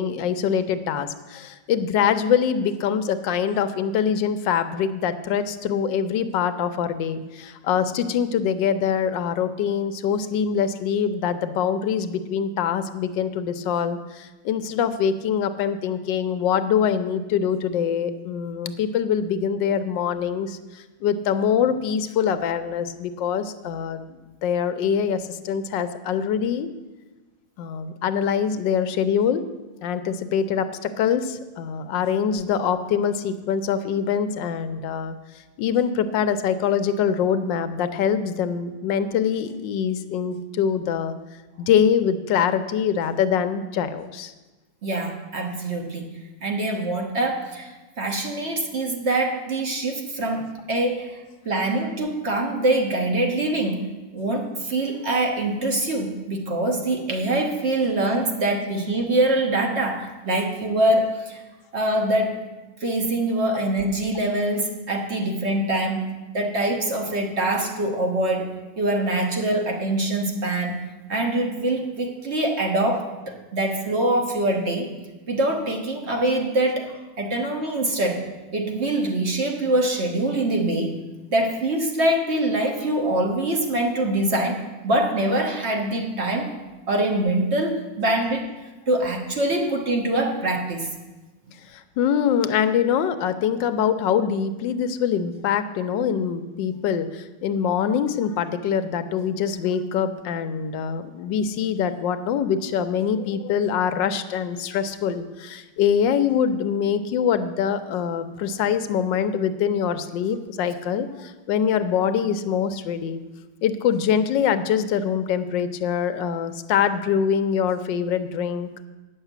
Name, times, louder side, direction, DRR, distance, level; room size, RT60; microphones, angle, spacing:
voice 1, 0.0-24.1 24.4-26.7 27.6-29.4 29.8-35.1 35.6-41.2 41.6-44.3 91.7-113.2 113.6-118.7, left 7 dB, 75° left, 10 dB, 1.3 m, -24 dB
voice 2, 44.8-46.1 46.4-51.2 51.4-53.8 54.1-61.4 61.7-62.3 62.8-68.5 68.8-70.8 71.1-74.9 75.3-78.3 78.5-80.9 81.3-86.5 86.9-88.5 88.9-90.9, right 1 dB, 40° right, 3 dB, 1.3 m, -24 dB
9.4 x 6.5 x 8.0 m, 1.2 s
omnidirectional pair, 2.2 m